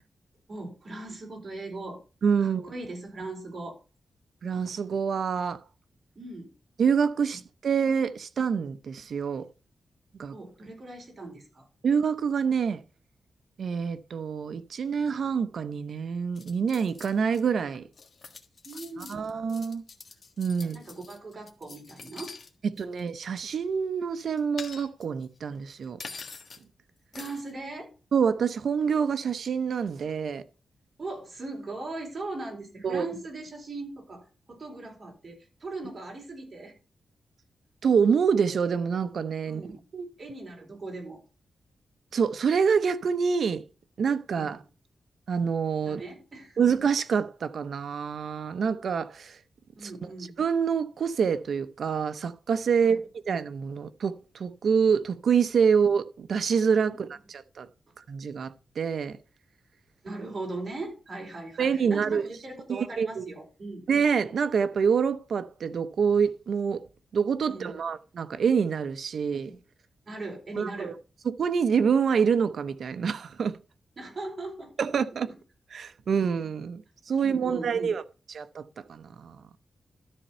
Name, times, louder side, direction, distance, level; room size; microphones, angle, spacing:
voice 1, 0.5-2.0 2.4-3.8 6.1-6.5 7.3-7.4 10.3-11.7 18.6-19.4 20.6-22.4 22.7-22.8 27.1-27.9 31.0-36.7 39.4-39.8 40.2-41.2 44.3-44.6 45.8-46.7 49.8-50.4 52.8-53.0 60.0-63.8 67.5-67.8 69.5-69.6 70.0-71.0 74.0-74.9 75.3-75.4 77.2-78.0, right 2 dB, 35° right, 4.3 m, -39 dB
voice 2, 2.2-2.7 4.4-5.6 6.8-9.5 10.2-10.3 11.8-12.8 13.6-17.8 19.1-19.8 20.4-20.8 22.8-26.0 28.1-30.4 32.8-33.1 37.8-39.6 39.9-40.1 42.1-43.6 44.0-44.6 45.3-46.0 46.6-49.4 49.8-50.1 50.4-57.7 58.1-59.2 61.6-62.2 62.7-63.3 63.9-66.8 67.1-69.5 70.6-70.9 71.2-73.6 74.8-75.3 75.7-78.0 78.3-78.6 78.9-79.4, right 6 dB, 70° right, 0.8 m, -26 dB
sound 1, 16.4-17.4 17.7-22.5 22.8-23.1 24.2-25.2 26.0-26.6 27.1-27.5, left 4 dB, 55° left, 1.5 m, -45 dB
13.0 x 4.3 x 5.6 m
wide cardioid pair, 120°, 0 cm